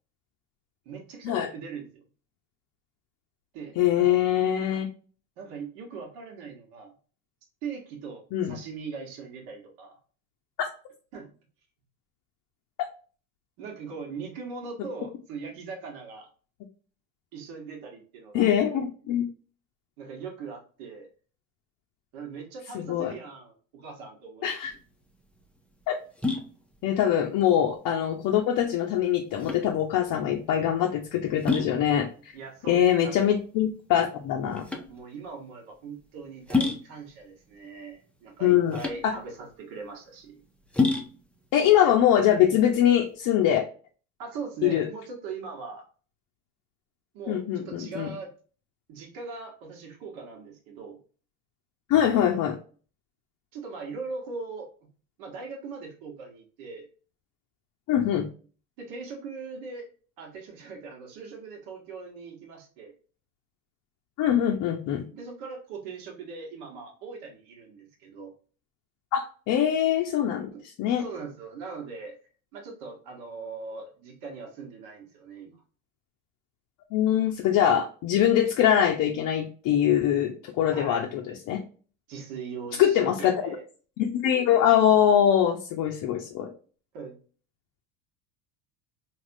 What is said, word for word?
めっちゃ人がはい。出るんですよ。で、へえ。なんかよくわからないのが、ステーキとうん。刺身が一緒に出たりとか、なんかこう、肉物とその焼き魚が一緒に出たりっていうのが、へえ。なんかよくあって、めっちゃ食べさせすごい。るやん、お母さんと思いつつ。え、多分もう、あの、子供たちのためにって思って多分お母さんはいっぱい頑張って作ってくれたんでしょうね。いや、そうです。えー、め多分、ちゃめちゃいいお母さんだな。もう今思えば本当に大感謝ですね。なんかいっうん。ぱい食あ、べさせてくれましたし。え、今はもうじゃあ別々に住んであ、そうですね。もいる。うちょっと今は、うん、うん、もうちょっと違うん、うん。う、実家が私福岡なんですけど、はい、はい、はい。ちょっとまあいろいろこう、まあ大学まで福岡にいて、うん、うん。で、転職で、あ、転職じゃなくて、あの、就職で東京に行きまして、うん、うん、うん、うん。で、そこからこう転職で、今まあ大分にいるんですけど、ええー、そうなんですね。そうなんですよ。なので、まあちょっと、あのー実家には住んでないんですよね、今。うん、そっか、じゃあ、自分で作らないといけないっていうところでははい。あるってことですね。自炊を一生作ってますか？懸命。自炊を、あおー、すごいすごいすごい。はい。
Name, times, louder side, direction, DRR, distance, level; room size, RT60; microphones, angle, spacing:
voice 1, 0.8-2.0 3.5-4.2 5.4-6.9 7.6-10.0 11.1-11.3 13.6-16.3 17.3-18.8 20.0-21.1 22.1-24.5 27.2-27.3 32.3-33.2 34.9-40.4 44.2-45.8 47.1-48.3 48.9-51.0 53.5-54.7 55.2-56.9 58.8-59.9 60.2-62.9 65.1-68.3 70.5-70.6 71.0-72.2 72.5-75.6 80.7-81.0 82.1-83.6 86.9-87.2, right 4 dB, 70° right, 1 dB, 1.1 m, -40 dB
voice 2, 3.8-4.9 8.3-8.6 18.3-19.2 22.7-23.1 24.4-24.7 25.9-26.0 26.8-32.1 32.7-34.7 38.4-39.1 41.5-43.6 44.6-44.9 47.3-48.1 51.9-52.6 57.9-58.3 64.2-65.0 69.1-70.5 70.8-71.0 76.9-81.6 82.8-83.6 84.0-86.5, left 10 dB, 50° left, 2 dB, 0.6 m, -23 dB
sound 1, 24.6-43.2, left 3 dB, 5° left, 0.4 m, -33 dB
3.4 x 2.4 x 2.5 m, 0.40 s
hypercardioid pair, 85°, 42 cm